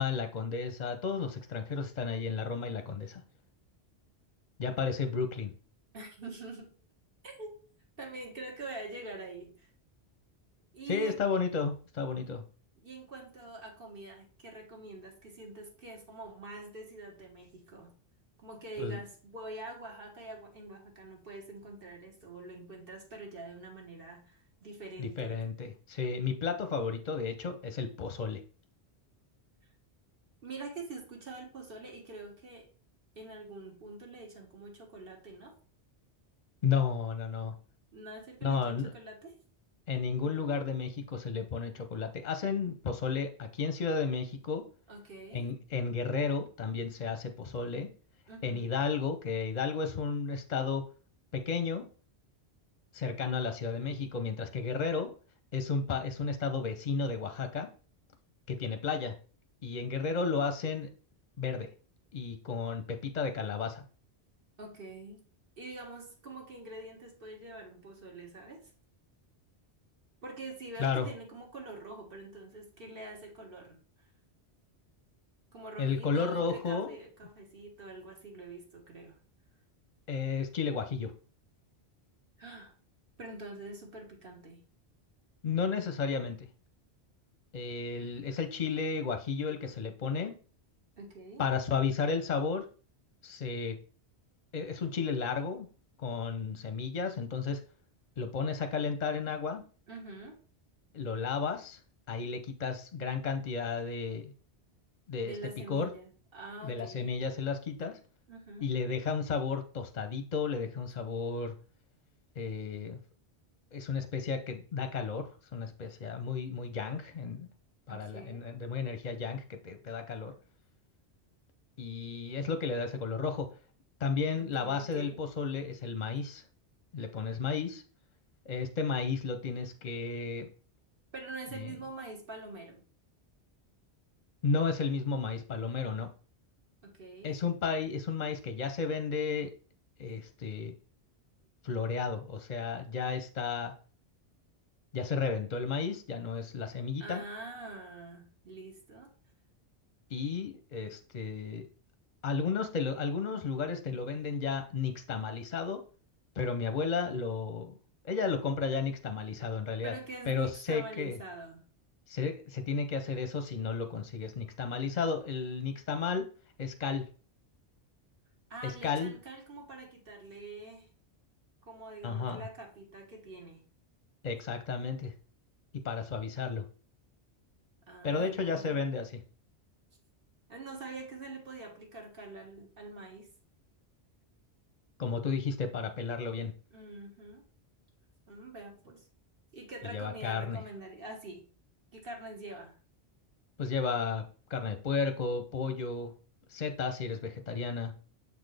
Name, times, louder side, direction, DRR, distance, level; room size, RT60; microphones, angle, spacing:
voice 1, 0.0-3.2 4.6-5.5 10.9-12.4 18.8-19.0 25.0-28.4 36.6-37.5 38.4-38.9 39.9-44.6 45.3-47.9 48.4-50.8 51.3-51.8 52.9-55.1 55.5-57.7 58.5-59.1 59.6-60.9 61.4-61.7 62.1-63.8 70.8-71.1 75.8-77.0 80.1-81.1 85.4-86.5 87.5-90.3 91.4-92.6 93.2-93.8 94.5-95.7 96.0-97.6 98.2-99.6 100.9-101.8 102.1-104.3 105.1-105.4 105.7-105.9 106.6-108.0 108.6-111.5 112.4-113.0 113.7-115.3 115.5-117.5 117.9-120.3 121.8-123.5 124.0-126.4 126.9-127.8 128.5-130.5 131.5-131.7 134.4-136.1 137.2-139.5 140.0-140.7 141.6-143.7 144.9-147.2 150.1-151.6 152.2-155.8 156.4-157.8 158.0-159.9 160.3-161.2 162.1-166.3 166.6-167.1 168.6-169.1 172.0-172.5 174.2-175.1 175.8-176.6 178.0-179.2 185.0-186.5 189.9-190.6 193.6-194.2 194.5-196.1 196.5-197.9, left 5 dB, 50° left, 8 dB, 0.6 m, -33 dB
voice 2, 5.9-6.7 7.2-7.5 8.0-9.7 10.7-11.2 12.8-17.9 18.4-25.4 30.4-32.7 33.1-35.5 37.9-39.3 44.9-45.5 48.3-48.7 64.6-65.2 65.6-68.7 70.2-73.8 75.5-79.2 82.4-82.7 83.2-84.6 91.0-91.4 99.9-100.4 105.2-107.1 108.3-108.7 117.9-118.4 124.3-125.2 131.1-132.8 136.8-137.4 147.0-149.1 159.8-161.6 168.5-170.9 171.7-173.6 177.9-178.8 180.5-183.3 186.7-187.4 188.3-189.0 189.5-191.4 191.9-192.8, right 2 dB, 55° right, 1 dB, 1.5 m, -45 dB
7.0 x 4.2 x 3.3 m, 0.39 s
omnidirectional pair, 1.1 m